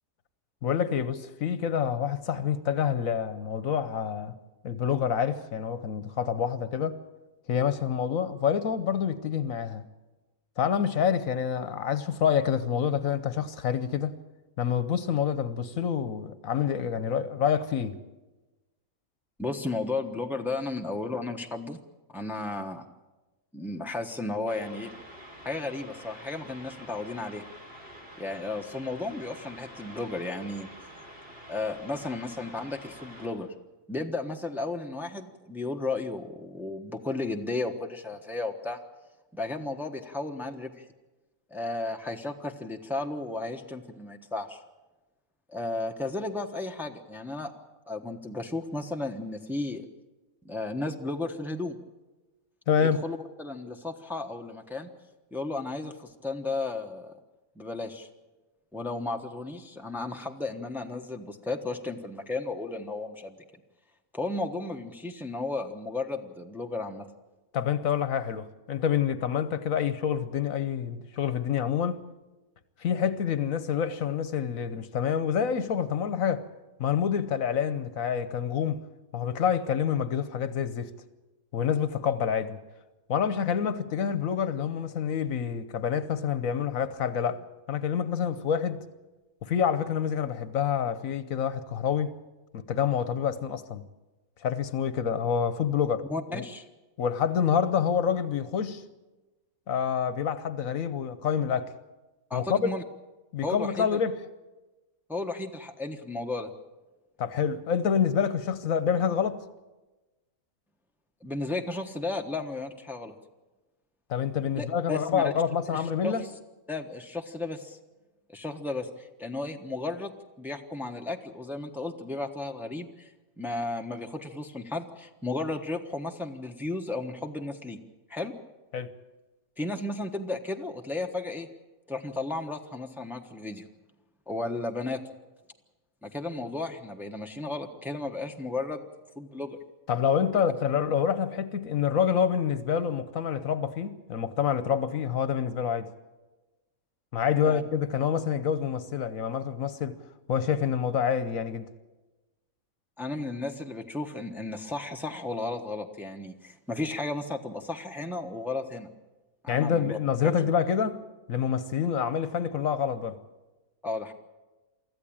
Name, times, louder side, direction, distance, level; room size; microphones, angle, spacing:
voice 1, 0.6-4.3 4.6-7.0 7.5-9.8 10.6-14.2 14.6-18.0 52.7-53.0 67.5-72.0 72.8-76.5 76.8-78.8 79.1-80.9 81.5-82.6 83.1-88.8 89.4-92.1 92.5-93.8 94.4-96.5 97.0-98.8 99.7-101.7 102.3-102.7 103.3-104.2 107.2-109.4 114.1-116.2 128.7-128.9 139.9-145.9 147.1-150.0 150.3-151.7 159.5-161.0 161.3-163.2, left 8 dB, 70° left, 1.3 m, -27 dB
voice 2, 19.4-21.8 22.1-22.8 23.5-24.9 25.4-27.4 28.2-30.7 31.5-33.5 33.9-38.8 39.3-40.9 41.5-44.6 45.5-47.5 47.9-49.9 50.4-51.8 52.8-54.9 55.3-57.2 57.6-58.1 58.7-63.4 64.1-67.0 96.1-96.6 102.3-102.8 103.4-104.0 105.1-106.5 111.2-113.1 114.5-115.3 115.7-116.2 116.7-117.8 118.3-123.1 123.4-127.8 128.1-128.3 129.6-131.5 131.9-133.6 134.3-135.0 136.0-138.8 139.1-139.6 147.4-147.6 153.0-158.9 159.4-160.0 160.4-160.5 163.8-164.1, left 2 dB, ahead, 1.1 m, -34 dB
sound 1, 24.5-33.3, equal, 40° right, 4.8 m, -47 dB
24.5 x 14.0 x 8.7 m
omnidirectional pair, 1.5 m